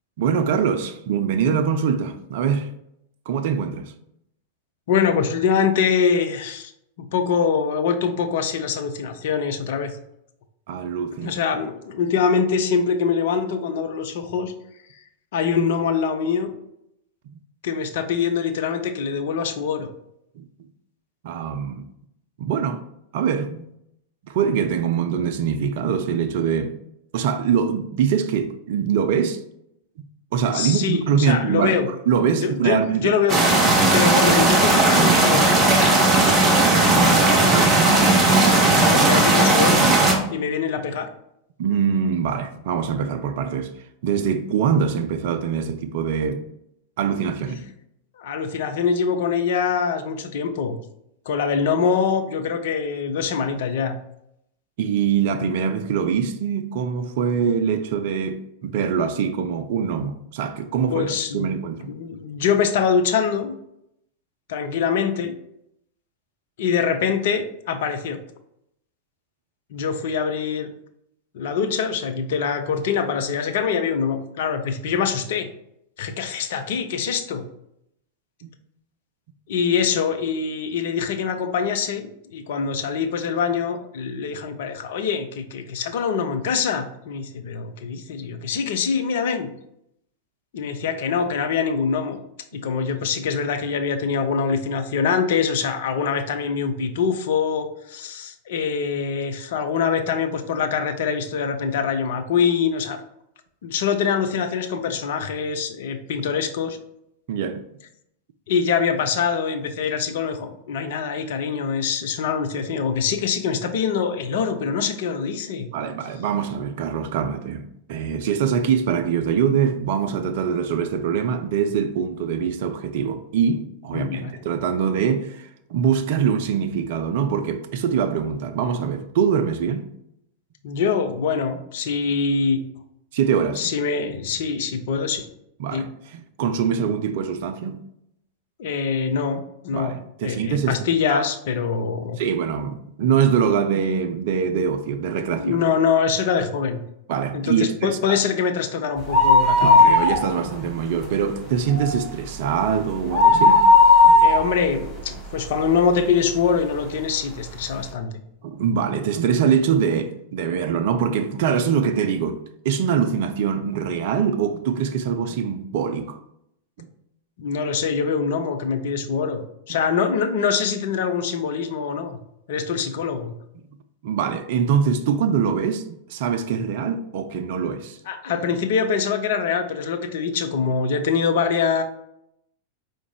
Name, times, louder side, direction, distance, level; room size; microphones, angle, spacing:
voice 1, 0.2-2.7 3.3-3.9 10.7-11.3 20.4-20.5 21.2-21.9 22.4-22.8 23.1-23.7 24.3-26.8 27.1-29.4 30.3-31.7 32.1-33.1 36.8-37.8 41.6-43.7 44.0-46.4 47.0-47.6 54.8-61.8 78.4-78.5 107.3-107.6 115.7-129.8 133.1-133.6 135.6-137.8 139.7-140.8 141.1-141.2 142.2-145.6 147.1-148.2 149.6-153.6 154.0-154.1 158.4-162.4 162.6-166.2 166.8-166.9 174.0-178.0, right 7 dB, 50° right, 0.4 m, -23 dB
voice 2, 4.9-6.7 7.0-10.0 11.2-14.5 15.3-16.5 17.6-19.9 30.5-31.9 32.4-33.4 33.9-35.7 38.9-39.8 40.3-41.1 48.2-50.8 51.3-54.0 60.9-61.5 61.9-63.5 64.5-65.3 66.6-68.2 69.7-70.7 71.3-75.5 76.0-77.4 79.5-89.5 90.5-92.2 92.5-103.0 103.6-106.8 108.5-115.7 123.9-124.3 130.6-132.6 133.6-135.3 135.7-135.8 138.6-142.2 145.4-146.8 147.3-149.8 154.2-158.1 167.4-172.2 172.5-173.3 178.1-181.8, left 6 dB, 55° left, 0.5 m, -24 dB
sound 1, 33.3-40.1, right 2 dB, 20° right, 1.0 m, -16 dB
sound 2, 149.0-150.6 150.9-151.0 151.5-155.9 156.4-156.5 157.3-157.4 157.6-157.7, left 3 dB, ahead, 1.6 m, -15 dB
4.7 x 2.6 x 3.6 m
figure-of-eight pair, 90°, 0 cm